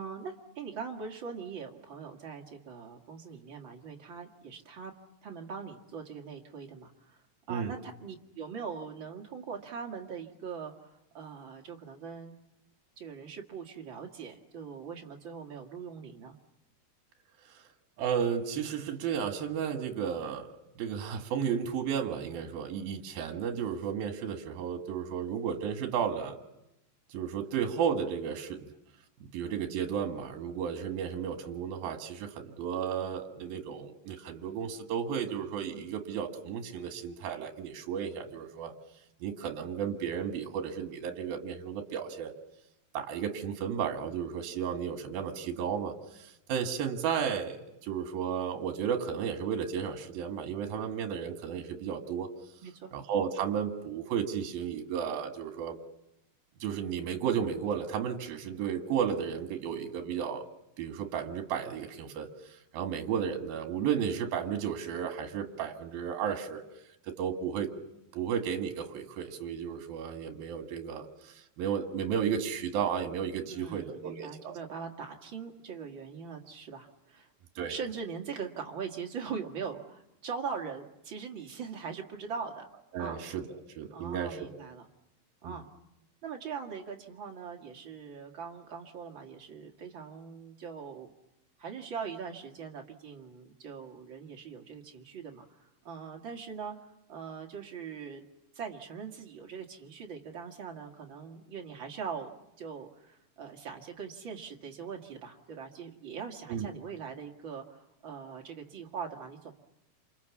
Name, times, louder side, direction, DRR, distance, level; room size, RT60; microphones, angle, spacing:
voice 1, 0.0-4.9 5.2-12.3 13.0-16.4 52.6-52.9 73.4-77.3 77.7-82.7 83.0-83.2 83.9-84.9 85.4-85.7 86.2-91.1 91.6-98.2 98.5-109.5, right 6 dB, 40° right, 2 dB, 1.8 m, -41 dB
voice 2, 18.0-20.5 20.8-26.4 27.1-28.7 29.2-38.7 39.2-42.3 42.9-45.9 46.5-52.3 52.9-55.8 56.6-60.5 60.8-62.3 62.7-66.6 67.1-67.7 68.1-71.1 71.6-74.6 77.6-77.7 82.9-83.4 83.8-84.5 85.4-85.6 106.5-106.7, right 8 dB, 65° right, 6 dB, 3.4 m, -33 dB
28.0 x 27.0 x 7.1 m, 0.89 s
omnidirectional pair, 4.7 m